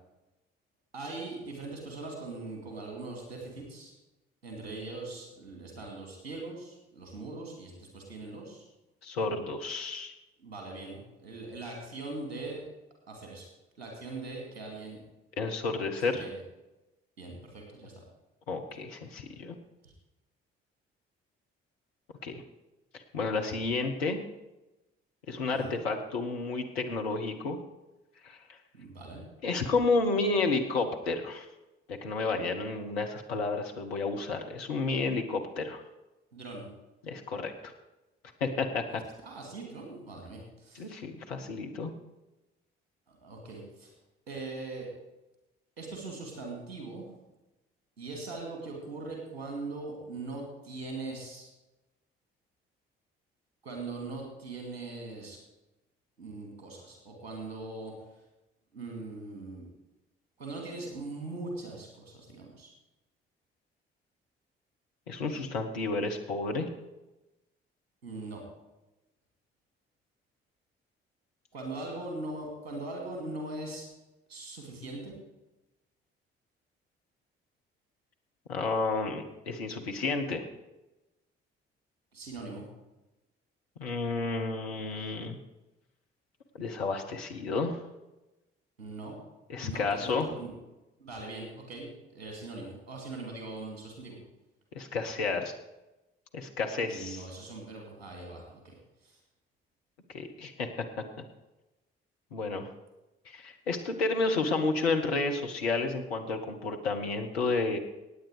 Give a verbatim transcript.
Hay diferentes personas con, con algunos déficits, entre ellos están los ciegos, los mudos y después tienen los... sordos. Vale, bien. La acción de hacer eso, la acción de que alguien... ensordecer. Bien, perfecto, ya está. Ok, sencillo. Ok. Bueno, la siguiente es un artefacto muy tecnológico. Vale. Es como un mini helicóptero. Ya que no me bañaron en una de esas palabras, pues voy a usar. Es un mini helicóptero. Dron. Es correcto. Ah, sí, dron. Madre mía. Sí, sí, facilito. Ok. Eh, esto es un sustantivo y es algo que ocurre cuando no tienes... Cuando no tienes mm, cosas o cuando... Mm, cuando no tienes muchas cosas, digamos. ¿Es un sustantivo? ¿Eres pobre? No. Cuando algo no, cuando algo no es suficiente. Um, ¿es insuficiente? Sinónimo. Mm, ¿desabastecido? No. ¿Escaso? Vale, bien, ok. Eh, sinónimo. Oh, sinónimo, digo sustantivo. Escasear. Escasez. No, eso es un verbo. Ahí va, ok. Ok. Bueno. Este término se usa mucho en redes sociales en cuanto al comportamiento de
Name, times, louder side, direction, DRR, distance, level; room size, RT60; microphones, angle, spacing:
voice 1, 0.9-3.9 4.4-8.7 10.4-12.6 13.1-13.5 13.8-15.0 16.0-16.4 17.2-18.0 19.8-19.9 25.5-25.7 28.7-29.3 36.3-36.7 39.2-40.9 43.1-43.9 44.3-44.9 45.8-47.1 48.0-51.5 53.6-55.4 56.2-57.9 58.7-59.7 60.4-62.7 68.0-68.4 71.5-73.9 74.3-75.1 82.1-82.7 88.8-89.2 89.6-90.5 91.0-94.2 96.9-98.8 99.0-99.2, right 2 dB, 85° right, 0 dB, 2.5 m, -41 dB
voice 2, 9.0-10.1 15.4-16.3 18.5-19.6 22.2-22.4 22.9-24.2 25.3-27.6 28.2-28.4 29.4-31.4 31.9-35.8 37.0-37.7 38.4-39.0 40.7-41.9 65.1-66.7 78.5-80.4 83.8-85.4 86.5-87.8 89.5-90.3 94.7-95.5 96.3-97.2 100.1-100.7 101.2-101.3 102.3-102.7 103.3-107.8, left 3 dB, 85° left, 4 dB, 1.0 m, -31 dB
16.5 x 9.0 x 4.8 m, 1.0 s
figure-of-eight pair, 40°, 30 cm